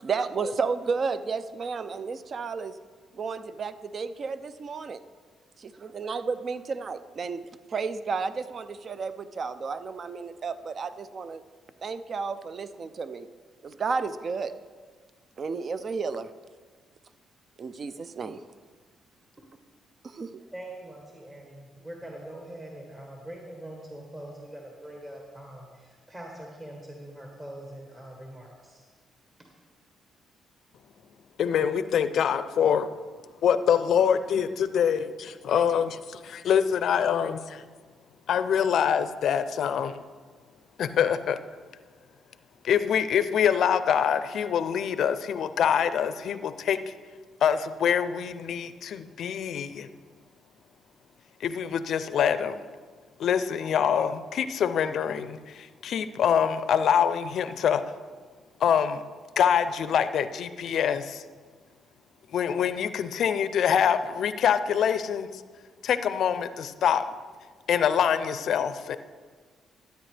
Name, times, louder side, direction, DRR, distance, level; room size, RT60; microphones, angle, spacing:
voice 1, 0.0-2.8 3.1-5.0 5.6-7.4 7.7-11.4 11.8-13.3 13.6-14.5 15.4-16.3 17.6-18.4 20.0-20.4, right 5 dB, 45° right, 12 dB, 0.5 m, -32 dB
voice 2, 20.5-28.8, right 1 dB, 25° right, -1 dB, 1.6 m, -43 dB
voice 3, 31.4-32.9 33.4-37.6 38.3-40.0 40.8-41.4 42.6-46.8 47.4-49.9 51.4-52.6 53.2-57.8 58.6-59.0 59.4-61.2 62.3-65.3 65.8-67.0 67.7-69.0, left 8 dB, 65° left, 12 dB, 0.5 m, -25 dB
12.5 x 9.2 x 3.4 m, 1.5 s
cardioid pair, 90°, 0 cm